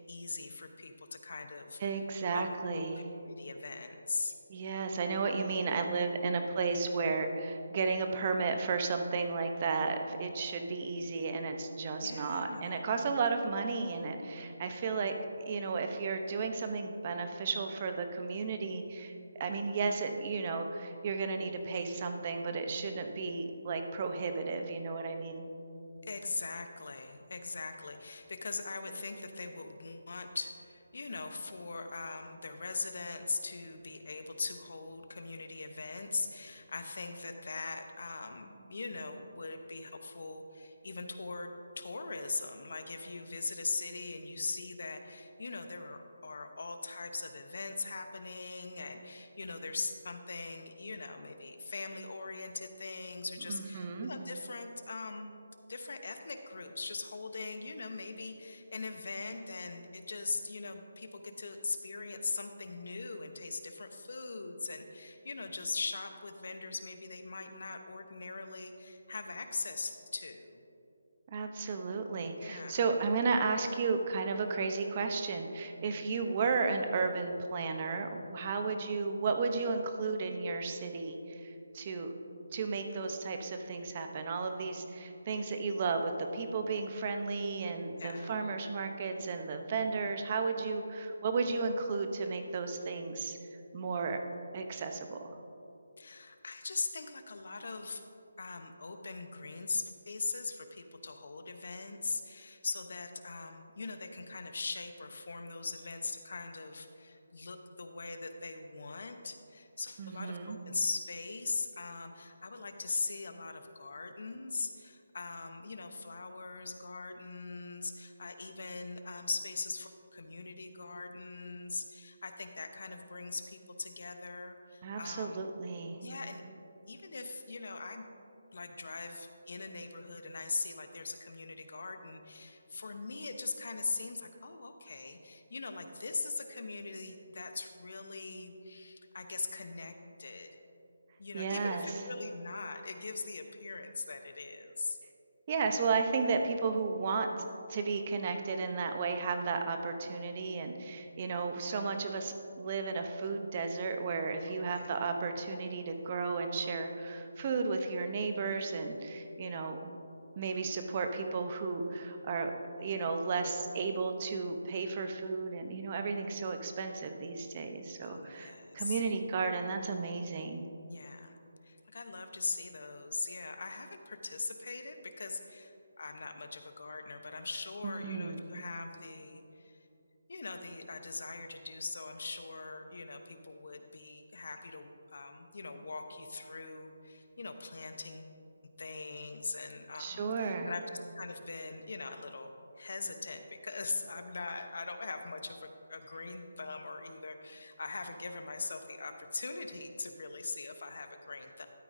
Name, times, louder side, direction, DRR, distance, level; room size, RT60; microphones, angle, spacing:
voice 1, 0.0-2.0 2.3-2.9 3.2-4.3 12.0-12.8 26.0-41.5 41.8-55.3 55.7-70.6 72.4-72.9 88.0-88.4 96.0-98.0 98.4-125.4 126.0-126.4 126.9-128.1 128.5-139.9 140.2-140.5 141.2-145.0 154.7-154.9 168.0-169.0 170.9-179.9 180.3-188.3 188.8-190.8 191.1-192.5 192.8-201.7, left 3 dB, 60° left, 7 dB, 0.8 m, -41 dB
voice 2, 1.8-3.0 4.5-15.1 15.5-25.4 53.5-54.1 71.3-82.1 82.5-93.4 93.7-94.2 94.5-95.4 110.0-110.6 124.8-126.0 141.3-141.9 145.5-147.3 147.7-159.8 160.4-162.5 162.8-170.7 177.8-178.4 190.0-190.7, right 4 dB, 35° right, 6 dB, 0.7 m, -33 dB
12.5 x 8.8 x 2.7 m, 2.8 s
figure-of-eight pair, 165°, 0 cm